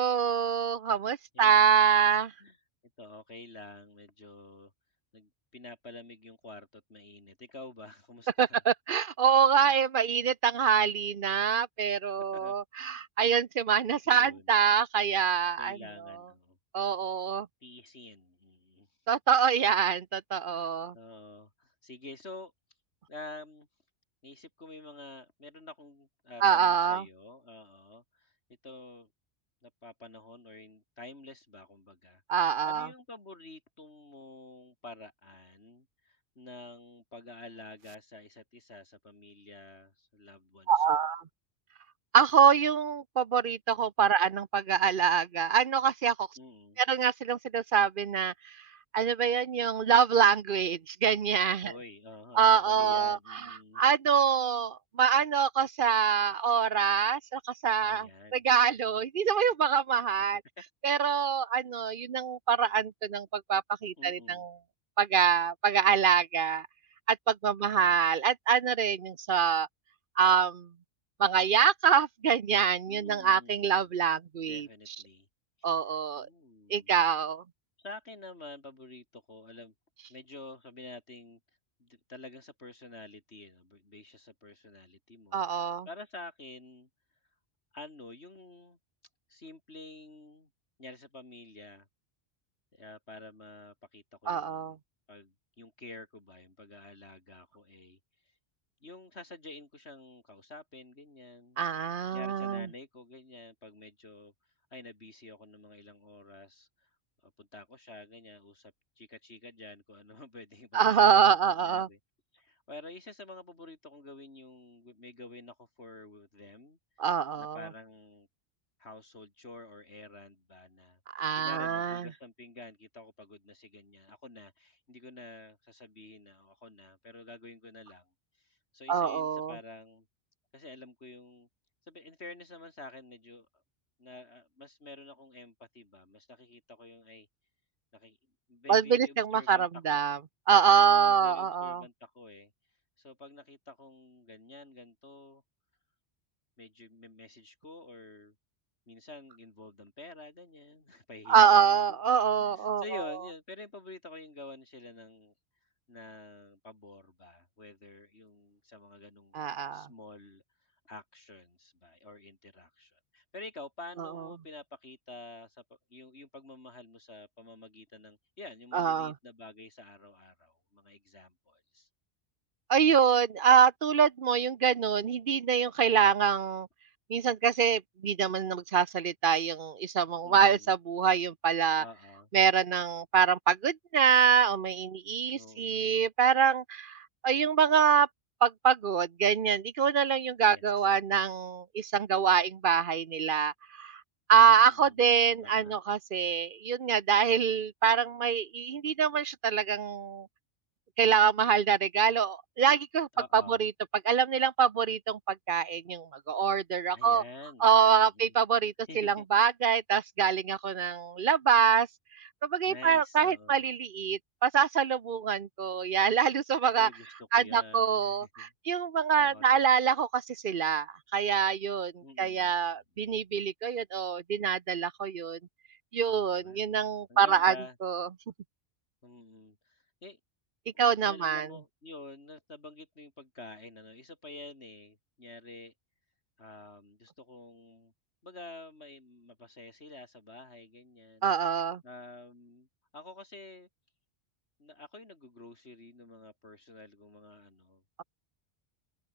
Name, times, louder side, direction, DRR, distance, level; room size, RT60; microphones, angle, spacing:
voice 1, 0.0-2.3 8.4-15.8 16.7-17.5 19.1-21.0 26.4-27.0 32.3-32.9 40.7-41.2 42.1-46.3 46.8-48.3 48.9-51.7 52.3-53.4 53.7-60.4 60.8-64.5 65.0-66.7 67.1-69.7 70.2-70.7 71.2-74.7 75.6-76.3 76.7-77.4 85.3-85.9 94.3-94.8 101.6-102.7 110.7-111.9 117.0-117.6 121.1-122.1 128.9-129.6 138.7-140.2 140.5-141.8 151.3-152.8 159.3-159.9 168.7-169.1 172.7-176.7 177.1-181.8 182.3-188.1 188.4-194.0 194.3-200.3 201.0-203.1 203.3-203.7 204.0-207.2 207.6-211.9 212.2-216.9 217.3-225.4 225.9-227.5 227.8-228.1 230.8-231.5 241.2-241.8, right 7 dB, 55° right, 0.9 m, -25 dB
voice 2, 3.0-4.7 5.1-8.6 9.6-9.8 12.3-12.6 14.1-14.4 15.6-16.6 17.6-18.9 20.5-22.5 23.1-23.7 24.2-28.4 28.6-29.1 29.6-32.2 32.5-40.8 46.4-46.8 51.6-53.8 57.9-58.4 61.3-61.4 64.0-64.4 67.6-68.0 72.9-73.7 74.4-75.3 76.2-76.9 77.8-79.7 80.1-81.4 81.8-86.9 87.7-88.8 89.3-90.5 90.8-91.9 92.7-94.8 95.1-98.0 98.2-98.4 98.8-101.6 102.1-104.3 104.7-106.9 107.2-112.0 112.3-116.8 117.4-118.3 118.8-121.0 121.4-128.1 128.4-130.0 130.5-131.5 131.9-133.5 134.0-137.3 137.9-138.2 138.5-140.0 140.7-142.5 143.0-145.4 146.6-148.3 148.9-151.8 152.1-155.3 155.9-160.4 160.9-165.6 165.9-171.9 180.2-180.7 181.8-182.3 185.3-185.9 190.5-190.9 194.5-195.2 195.4-195.8 203.1-203.6 206.9-207.6 208.2-208.3 208.9-209.3 212.7-213.6 216.8-218.5 219.0-219.6 222.0-222.5 226.1-226.6 227.1-227.7 229.0-230.2 230.7-235.7 236.4-237.9 238.2-241.3 241.8-242.7 242.9-243.7 244.6-248.0, left 2 dB, 75° left, 4.1 m, -49 dB
open air
omnidirectional pair, 1.1 m